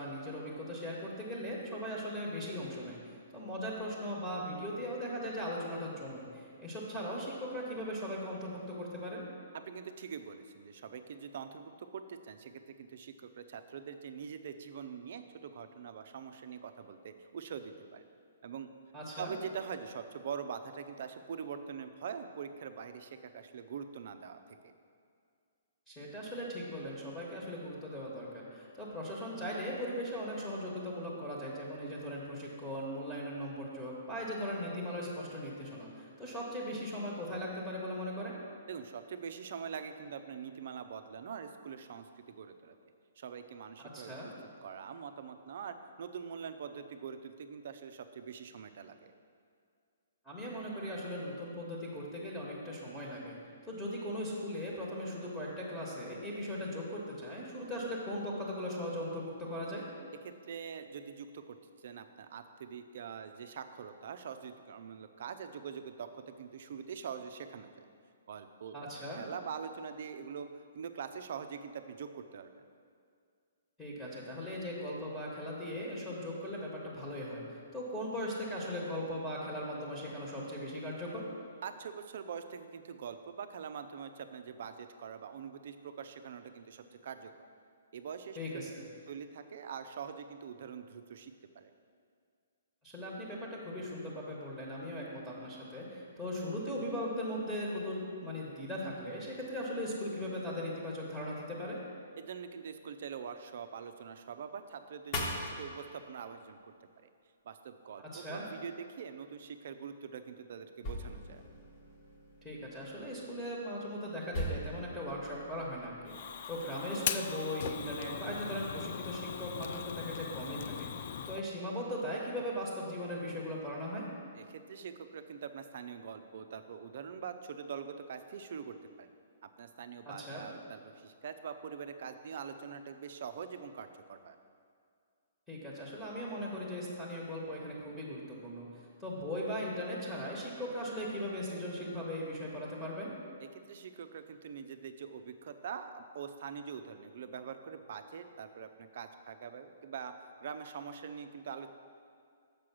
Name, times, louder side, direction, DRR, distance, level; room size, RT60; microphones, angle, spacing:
voice 1, 0.0-3.0 3.3-9.3 18.9-19.3 25.9-38.4 43.8-44.3 50.2-53.4 53.6-59.8 68.7-69.3 73.8-77.4 77.7-81.3 88.4-88.9 92.8-101.8 108.0-108.4 112.4-124.1 130.0-130.5 135.5-138.7 139.0-143.1, equal, 5° left, -6 dB, 1.3 m, -39 dB
voice 2, 9.5-18.1 18.4-18.7 19.2-24.7 38.7-42.7 43.2-44.1 44.6-49.1 60.2-67.8 68.3-70.5 70.7-72.6 81.6-87.3 87.9-88.7 89.1-91.7 102.2-106.6 107.0-107.1 107.4-111.4 124.3-129.1 129.4-134.4 143.7-150.1 150.4-151.7, right 7 dB, 60° right, 8 dB, 0.5 m, -44 dB
sound 1, 105.1-106.3 106.6-106.7 110.8-113.2 114.3-117.1, equal, 40° left, 1.3 m, -41 dB
Fire, 116.1-121.4, left 8 dB, 55° left, 0.3 m, -39 dB
6.7 x 4.8 x 6.1 m, 2.2 s
hypercardioid pair, 135°, 0 cm